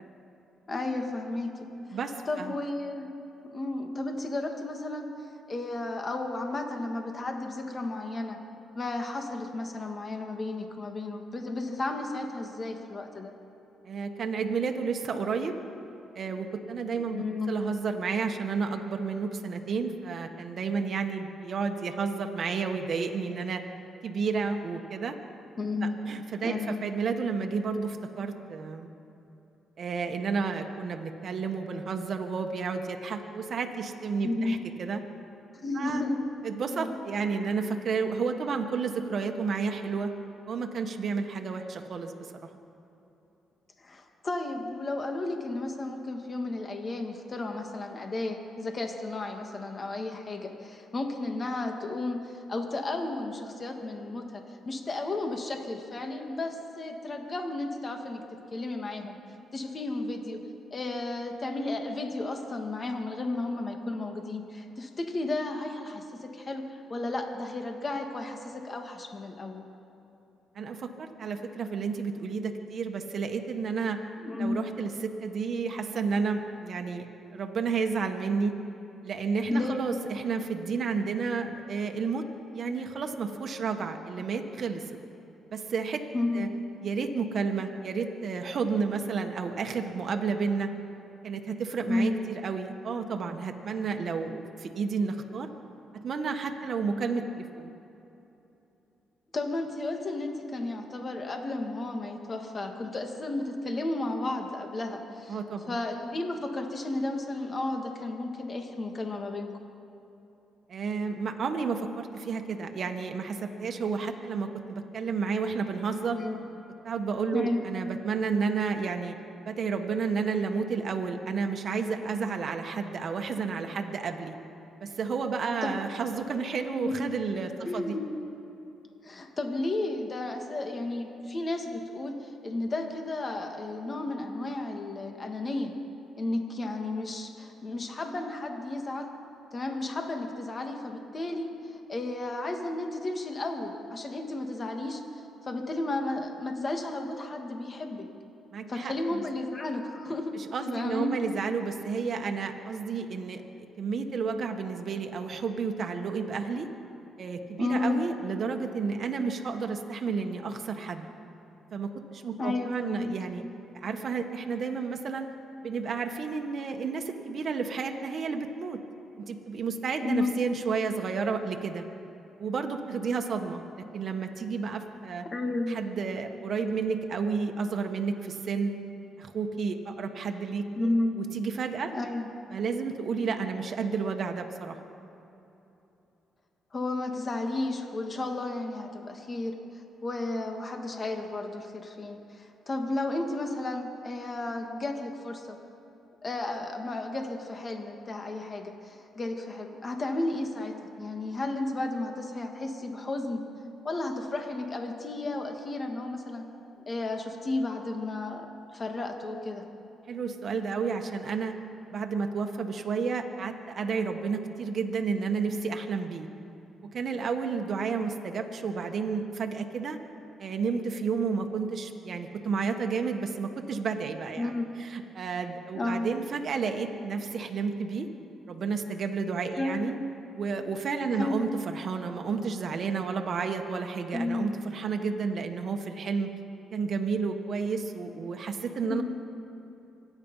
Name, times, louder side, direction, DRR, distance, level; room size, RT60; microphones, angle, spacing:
voice 1, 0.7-1.5 1.9-2.0 2.3-3.1 3.4-5.1 5.5-8.4 8.7-13.3 17.1-17.5 25.6-25.9 26.4-26.8 34.2-34.6 35.5-36.2 36.7-37.0 43.8-58.2 58.5-59.2 59.5-60.4 60.7-69.6 74.2-74.6 79.5-79.8 86.1-86.5 91.9-92.2 99.3-105.4 105.7-109.5 116.1-116.4 117.3-117.6 125.6-125.8 126.8-127.0 127.6-128.0 129.0-132.2 132.4-135.7 136.2-139.1 139.5-141.5 141.9-145.0 145.4-148.1 148.7-150.3 150.6-151.2 157.6-158.0 162.4-163.2 170.0-170.4 175.3-175.8 180.8-181.2 181.9-182.3 186.7-189.6 190.0-195.6 196.2-203.4 203.8-206.4 206.9-208.5 208.7-209.6 224.4-224.6 225.7-226.1 229.6-229.9 231.1-231.4 234.1-234.5 238.9-239.0, left 2 dB, 35° left, 3 dB, 2.1 m, -33 dB
voice 2, 1.9-2.5 13.8-15.5 16.1-23.6 24.0-25.1 25.8-28.9 29.8-35.0 35.7-36.0 36.4-40.1 40.5-42.3 70.5-74.0 74.4-77.1 77.3-78.5 79.0-82.2 82.5-85.0 85.5-86.0 86.3-86.5 86.8-90.7 91.2-95.5 95.9-97.7 105.3-105.8 110.7-116.2 116.8-119.2 119.4-124.3 124.8-128.0 148.5-149.2 150.3-153.4 153.8-156.7 157.2-161.1 161.7-163.4 163.7-165.3 165.6-168.8 169.2-171.8 172.4-175.2 175.7-178.8 179.2-181.9 182.5-184.8 210.1-211.6 211.9-216.3 216.8-220.0 220.4-224.5 224.8-228.1 228.5-229.9 230.3-236.3 236.7-239.0, right 5 dB, 55° right, 5 dB, 1.3 m, -31 dB
25.5 x 9.6 x 5.6 m, 2.9 s
cardioid pair, 90°, 0 cm